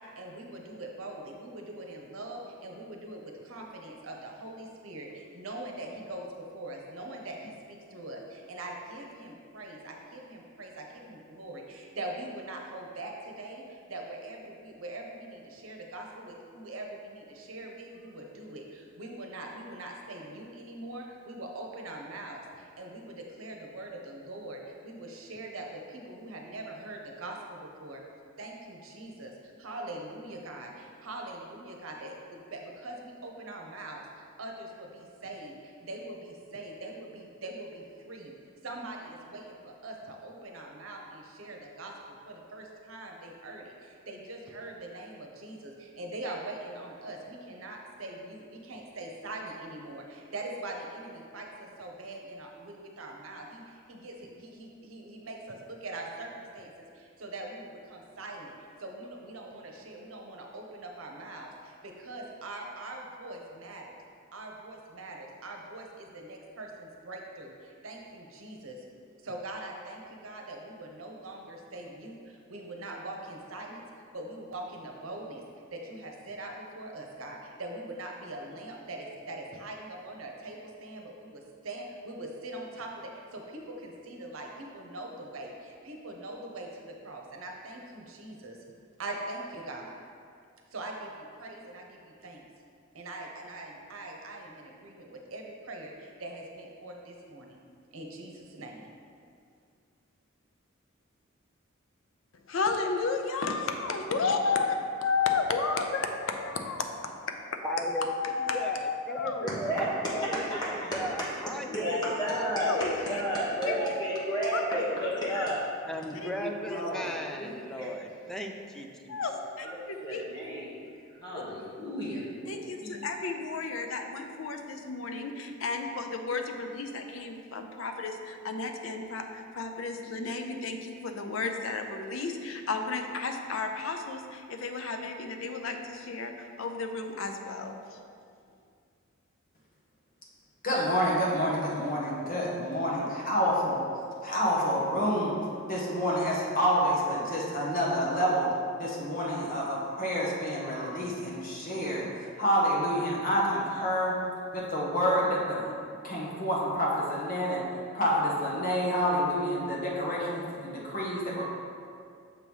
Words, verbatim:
and we would do it boldly. We would do it in love, and we would do it with confidence of the Holy Spirit, knowing that he goes before us, knowing that he speaks through us. And I give him praise. I give him praise. I give him glory that we would not hold back today, that wherever we, wherever we need to share the gospel with whoever we need to share with, we will do it. We will not, we will not stay mute anymore. We will open our mouths and we will declare the word of the Lord. We will share that with people who have never heard the gospel before. Thank you, Jesus. Hallelujah, God. Hallelujah, God. That, that because we open our mouths, others will be saved. They will be saved. They will be, they will be free. Somebody is waiting for us to open our mouth and share the gospel. For the first time they heard it. They just heard the name of Jesus, and they are waiting on us. We cannot stay mute. We can't stay silent anymore. That is why the enemy fights us so bad in our, with, with our mouth. He, he gets it. He, he, he, he makes us look at our circumstances so that we will become silent. So we don't, we don't want to share. We don't want to open up our mouths because our, our voice matters. Our voice matters. Our voice is the next person's breakthrough. Thank you, Jesus. So God, I thank you, God, that we will no longer stay mute. We will not walk in silence, but we will walk in the boldness that you have set out before us, God. That we would not be a lamp that is that is hiding up under a table stand, but we would stand, we would sit on top of it so people can see the light. People know the way. People know the way to the cross. And I thank you, Jesus. I thank you, God. So I give you praise and I give you thanks. And I and I, I, I am in agreement with every prayer that has been forth this morning. In Jesus' name. Hallelujah! I'm gratified, Lord. Thank you, Jesus. Hallelujah. Thank you to every warrior that went forth this morning and for the words of release that came from Prophetess Annette and Pro- Prophetess Lene. We thank you for the words that are released. I'm going to ask our apostles if they will have anything that they would like to share over the room as well. Good morning, good morning, good morning, good morning. Powerful, powerful room this morning as always, but just another level this morning of prayers being released and shared. Hallelujah. And I concur with the word that came forth from Prophetess Annette and Prophetess Lene. Hallelujah. And the declarations and decrees that were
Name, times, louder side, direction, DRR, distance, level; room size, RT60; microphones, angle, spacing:
voice 1, 0.0-28.0 28.4-38.3 38.6-64.0 64.3-68.8 69.2-73.8 74.1-75.4 75.7-88.6 89.0-90.0 90.7-92.4 92.9-97.6 97.9-98.9, right 2 dB, 90° right, 1 dB, 0.8 m, -42 dB
voice 2, 102.5-104.7 105.0-106.8 107.6-109.5 112.0-113.2 113.6-113.7 114.5-115.4 116.2-116.9 119.1-119.3 119.6-120.2 121.3-121.4 122.5-136.3 136.6-137.7, left 4 dB, 75° left, 5 dB, 0.5 m, -32 dB
voice 3, 107.6-112.0 115.9-119.2, equal, ahead, 3 dB, 0.3 m, -37 dB
voice 4, 110.2-111.0 111.7-115.6 116.3-117.1 117.4-117.9 119.6-119.8 120.0-120.7 121.2-122.9, equal, 20° left, -6 dB, 1.2 m, -32 dB
voice 5, 140.6-143.8 144.2-145.3 145.7-148.5 148.8-154.1 154.5-155.7 156.0-157.6 157.9-161.4, equal, 40° left, -4 dB, 1.1 m, -28 dB
6.7 x 3.1 x 5.4 m, 2.3 s
head